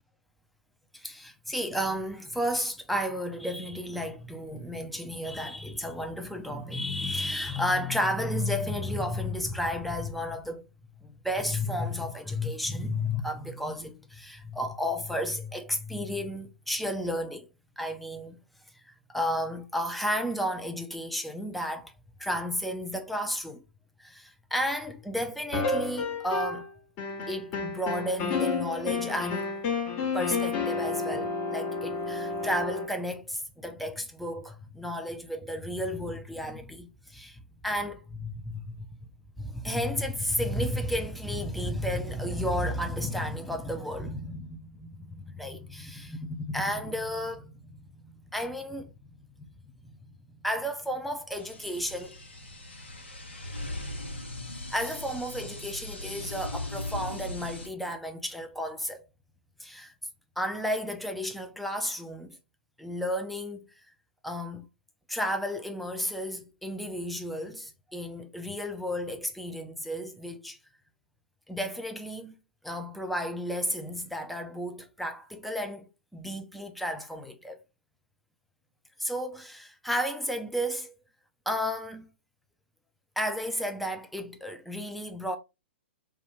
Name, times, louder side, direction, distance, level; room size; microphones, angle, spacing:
voice 1, 0.9-10.7 11.0-17.5 17.8-18.4 18.9-21.9 22.2-23.6 24.0-26.7 27.3-29.5 30.1-38.9 39.4-48.9 49.4-49.5 49.8-49.9 50.4-52.2 54.5-59.0 59.6-59.9 60.4-62.4 62.8-63.7 64.2-64.7 65.1-70.6 71.5-72.3 72.6-77.6 79.0-80.9 81.5-82.1 83.2-85.4, equal, ahead, 0.3 m, -33 dB
sound 1, 25.5-26.7 27.0-32.9, left 4 dB, 30° left, 0.7 m, -31 dB
sound 2, 51.3-57.7, left 1 dB, 85° left, 0.8 m, -39 dB
2.3 x 2.2 x 3.0 m
figure-of-eight pair, 115°, 6 cm